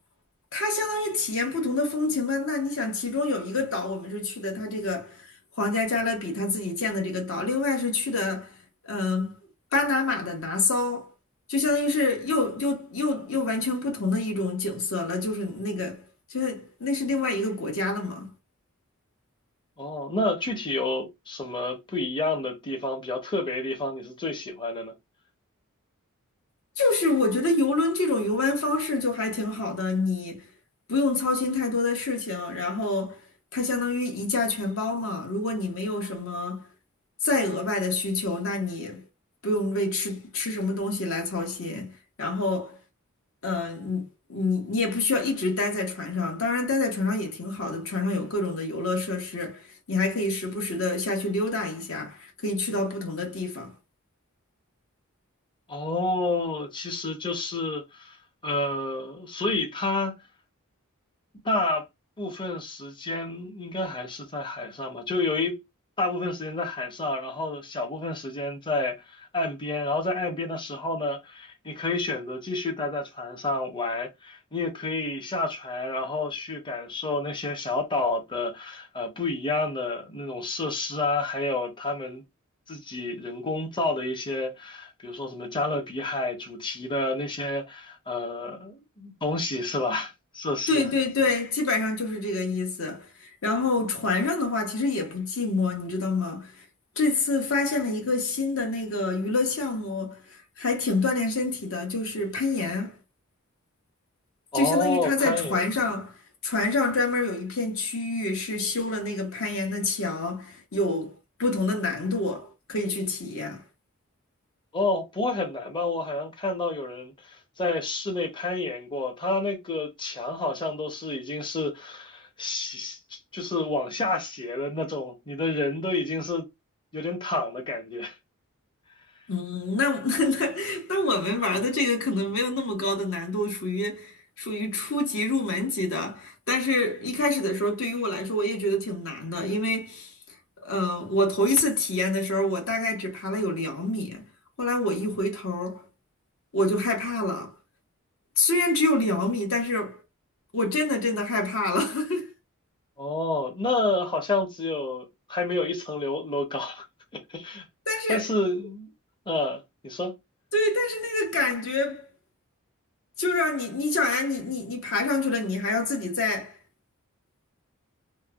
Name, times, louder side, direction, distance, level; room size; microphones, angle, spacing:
voice 1, 0.5-5.3 5.6-8.6 8.8-9.4 9.7-11.1 11.5-16.0 16.3-18.3 26.8-30.4 30.9-33.2 33.5-36.7 37.2-39.0 39.4-41.9 42.2-42.8 43.4-53.7 90.7-96.5 97.0-103.0 104.5-106.2 106.4-111.1 111.4-113.6 129.3-140.1 140.6-144.3 144.6-145.9 146.5-147.5 148.4-150.0 150.5-152.3 157.9-158.2 160.5-162.1 163.2-166.5, left 2 dB, 65° left, 1.0 m, -27 dB
voice 2, 19.8-24.9 55.7-58.2 58.4-60.2 61.4-61.9 62.2-65.6 66.0-82.2 82.7-90.9 104.5-105.7 114.7-126.5 126.9-128.2 153.0-156.8 157.1-157.7 158.1-158.9 159.3-160.2, left 2 dB, 20° left, 0.6 m, -29 dB
3.1 x 2.1 x 2.3 m
head